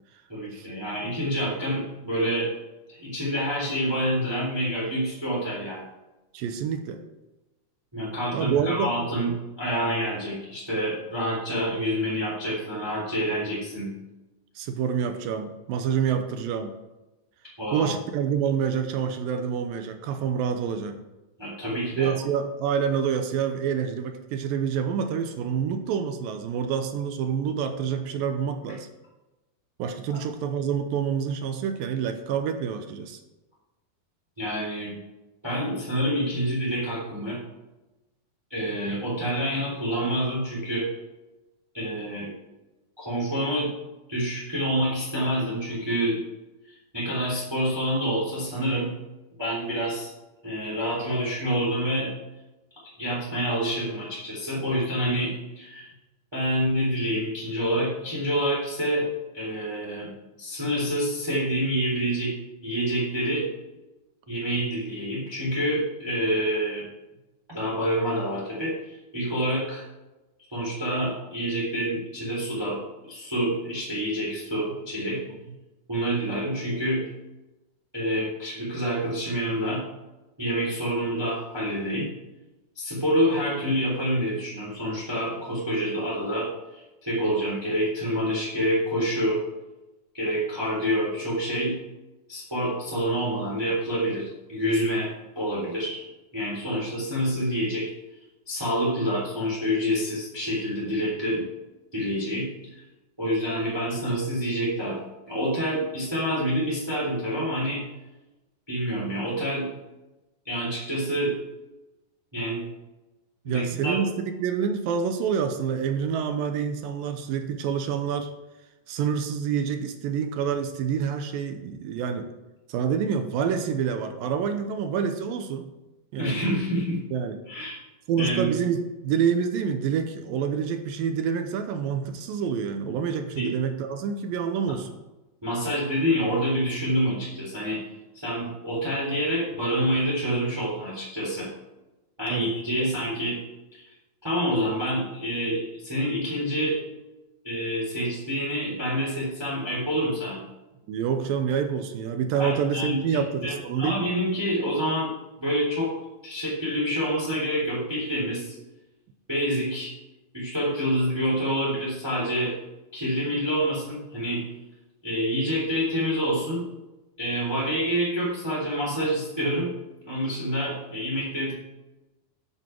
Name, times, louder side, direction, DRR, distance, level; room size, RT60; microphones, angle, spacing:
voice 1, 0.3-2.5 2.9-5.9 7.9-9.3 9.6-13.9 17.6-17.9 21.4-22.1 30.1-30.2 34.4-35.0 35.4-37.4 38.5-40.9 41.7-42.3 43.0-43.7 44.1-46.2 46.7-48.9 49.4-50.1 50.4-52.1 53.0-55.9 56.3-59.1 59.3-60.1 60.4-62.3 62.6-63.5 64.3-66.8 67.5-69.8 70.5-72.8 73.1-75.2 75.9-77.0 77.9-79.8 80.4-82.1 82.7-89.4 90.1-91.8 92.3-96.0 96.3-97.9 98.5-101.4 101.9-102.5 103.2-105.0 105.3-107.8 108.7-109.7 110.4-111.3 112.3-112.6 113.4-114.0 126.2-127.0 127.5-127.8 128.2-128.5 133.3-133.5 135.4-137.8 138.1-141.5 142.2-143.4 143.7-143.8 144.2-146.8 147.4-150.4 152.4-155.1 155.4-155.9 156.2-158.5 159.3-159.9 160.3-162.5 162.9-164.4 165.0-166.6 167.2-169.7 170.0-171.5, equal, 5° right, -6 dB, 3.1 m, -27 dB
voice 2, 6.3-7.0 8.3-9.0 14.6-16.7 17.7-21.0 22.0-28.9 29.8-33.2 113.5-118.3 118.9-122.3 122.7-125.7 126.1-126.4 127.1-127.4 128.1-134.9 142.3-142.5 142.8-142.9 150.9-154.1, right 7 dB, 80° right, 7 dB, 2.5 m, -27 dB
13.5 x 7.8 x 4.6 m, 1.0 s
omnidirectional pair, 4.2 m